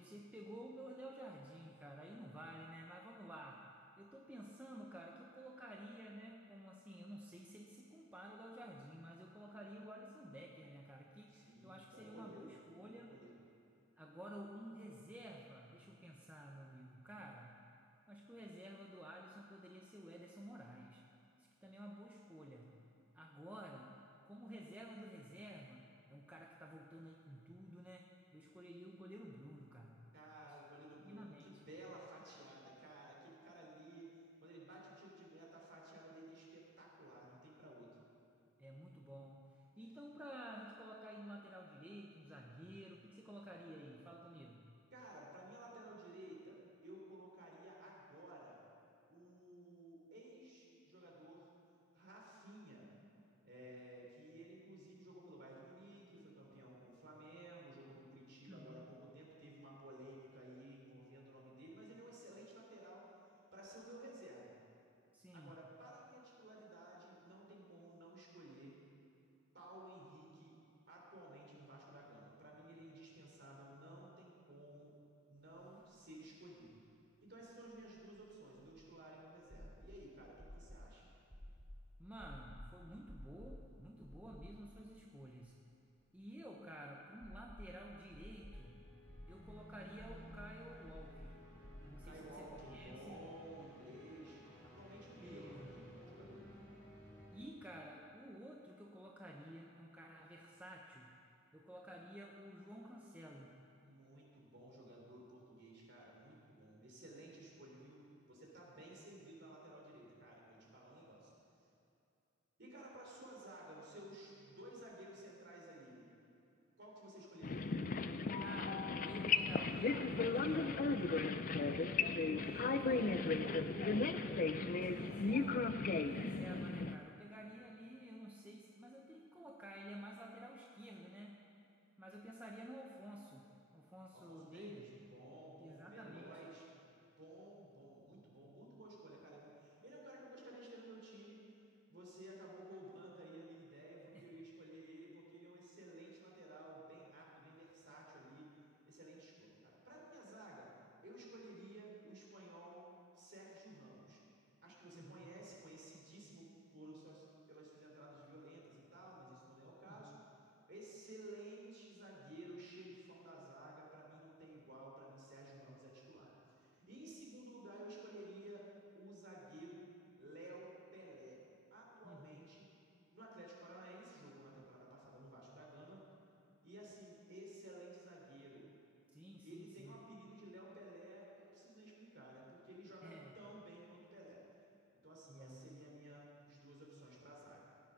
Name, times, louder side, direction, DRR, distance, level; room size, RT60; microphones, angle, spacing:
voice 1, 0.0-3.7 4.0-13.2 14.0-17.6 18.1-21.0 21.4-22.8 23.1-24.0 24.2-30.0 30.4-30.6 31.0-31.7 38.6-44.7 58.5-58.9 65.1-65.5 82.0-85.6 86.1-88.9 89.3-91.4 91.8-93.2 95.2-95.7 97.3-101.1 101.5-103.5 118.4-121.3 122.4-124.6 124.9-131.4 132.0-134.8 135.6-136.3 144.1-144.2 154.9-155.2 159.9-160.2 172.0-172.4 179.1-179.9 183.0-183.3 185.3-185.6, equal, 5° right, -2 dB, 0.8 m, -53 dB
voice 2, 11.3-12.5 12.9-13.4 30.1-34.1 34.4-38.0 44.9-48.6 49.1-51.5 51.9-52.9 53.4-63.1 63.5-64.6 65.3-68.8 69.5-70.6 70.9-75.0 75.3-76.8 77.2-81.1 92.0-96.5 103.8-111.3 112.6-116.1 116.8-117.7 121.7-122.2 134.1-141.4 141.9-148.5 148.9-150.7 151.0-152.9 153.1-154.2 154.6-160.1 160.7-168.7 168.9-169.9 170.2-171.4 171.7-172.7 173.1-176.0 176.6-178.7 179.4-184.4 185.0-187.6, right 1 dB, 55° right, -3 dB, 3.4 m, -55 dB
sound 1, 75.7-75.8 76.0-76.1 77.7-78.9 79.5-80.0 80.4-80.9 81.3-81.8 82.2-82.6 83.1-83.6 84.0-84.8 85.1-85.2 87.2-87.8 88.1-88.6 89.1-89.6 90.0-90.5 90.8-91.3 91.6-92.1 92.5-92.8, equal, 25° right, 2.7 m, -53 dB
sound 2, 88.3-97.4, equal, 10° left, 3.2 m, -58 dB
sound 3, 117.4-127.0, left 4 dB, 40° left, 0.4 m, -36 dB
17.0 x 9.1 x 5.8 m, 2.6 s
head